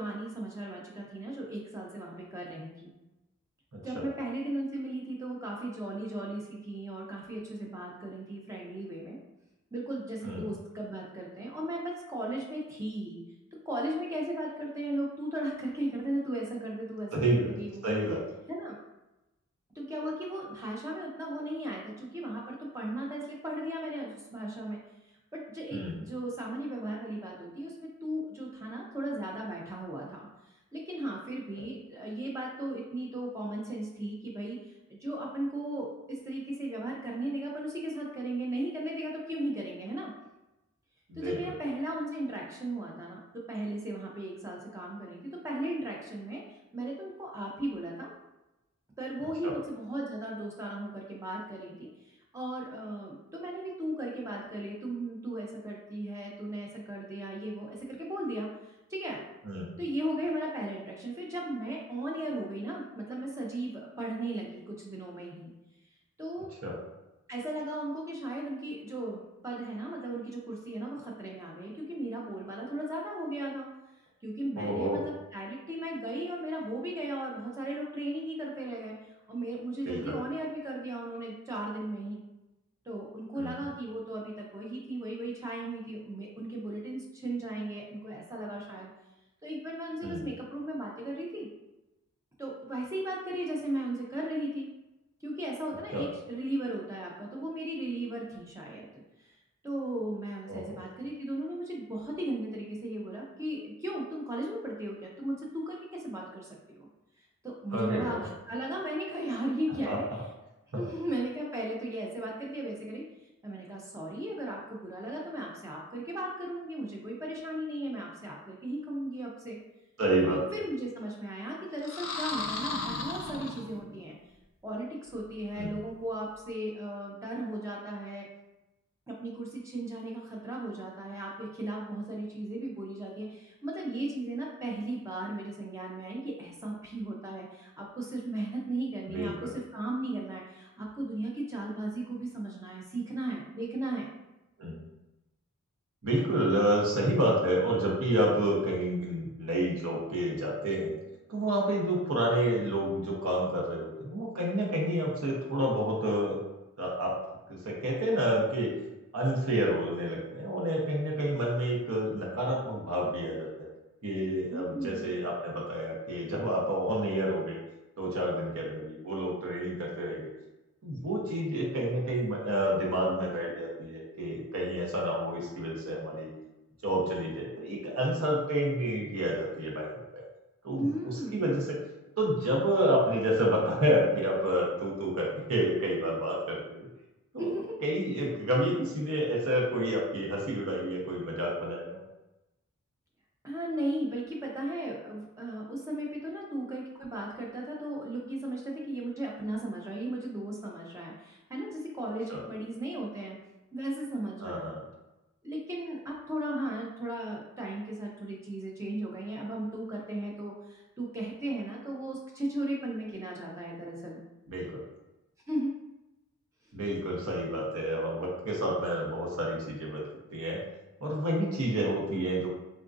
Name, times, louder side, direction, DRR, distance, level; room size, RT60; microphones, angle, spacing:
voice 1, 0.0-2.9 3.8-9.2 9.7-13.2 13.7-17.9 18.5-18.7 19.7-24.8 25.3-40.1 41.2-48.1 49.0-59.2 59.8-65.5 66.2-66.5 67.3-73.7 74.2-79.0 79.3-82.2 82.8-88.9 89.4-91.5 92.4-94.7 95.2-98.9 99.2-99.4 99.6-106.9 107.2-110.0 110.8-113.0 113.4-119.6 120.2-124.2 124.6-128.3 129.1-144.1 164.5-165.0 180.8-181.4 187.4-187.8 193.4-203.4 203.7-204.7 205.4-214.2 215.5-215.7, right 1 dB, 15° right, -2 dB, 0.4 m, -36 dB
voice 2, 17.1-17.5 17.8-18.2 25.7-26.0 41.1-41.4 49.4-49.5 59.5-59.7 66.6-66.8 74.6-75.0 79.8-80.2 83.4-83.6 90.0-90.2 95.9-96.0 100.5-100.8 107.7-108.2 109.8-110.0 110.7-110.9 120.0-120.4 125.6-125.7 139.1-139.5 144.6-144.8 146.0-151.0 151.3-156.4 156.8-157.2 157.5-158.7 159.1-163.5 164.0-167.6 168.0-170.3 170.8-176.3 176.8-180.2 180.6-181.8 182.2-186.9 187.3-187.5 187.8-192.0 202.3-202.4 204.4-204.8 214.5-214.8 216.7-220.0 220.3-220.6 221.0-222.5, right 1 dB, 75° right, -3 dB, 0.8 m, -29 dB
sound 1, 121.8-124.1, left 3 dB, 60° left, 0.5 m, -35 dB
3.6 x 2.4 x 2.5 m, 0.97 s
head